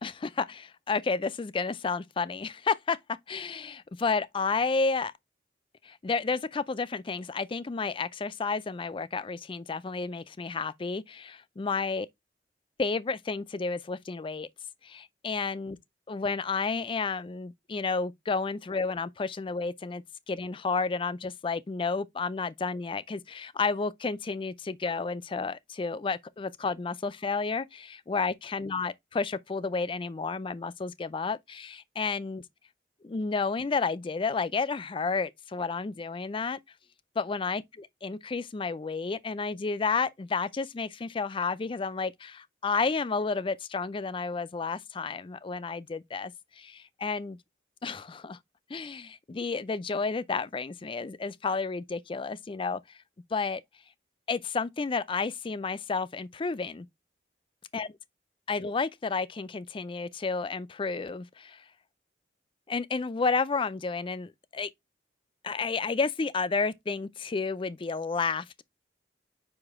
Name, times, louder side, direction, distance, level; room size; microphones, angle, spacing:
voice 1, 0.0-3.0 3.3-5.1 5.8-12.1 12.8-14.5 14.8-15.8 16.1-20.0 20.3-32.4 33.0-36.6 37.2-47.4 47.8-48.4 48.7-52.8 53.3-53.6 54.3-56.9 57.7-57.9 58.5-61.6 62.7-64.7 65.4-68.6, left 4 dB, 30° left, 0.4 m, -31 dB
5.2 x 5.0 x 3.6 m
head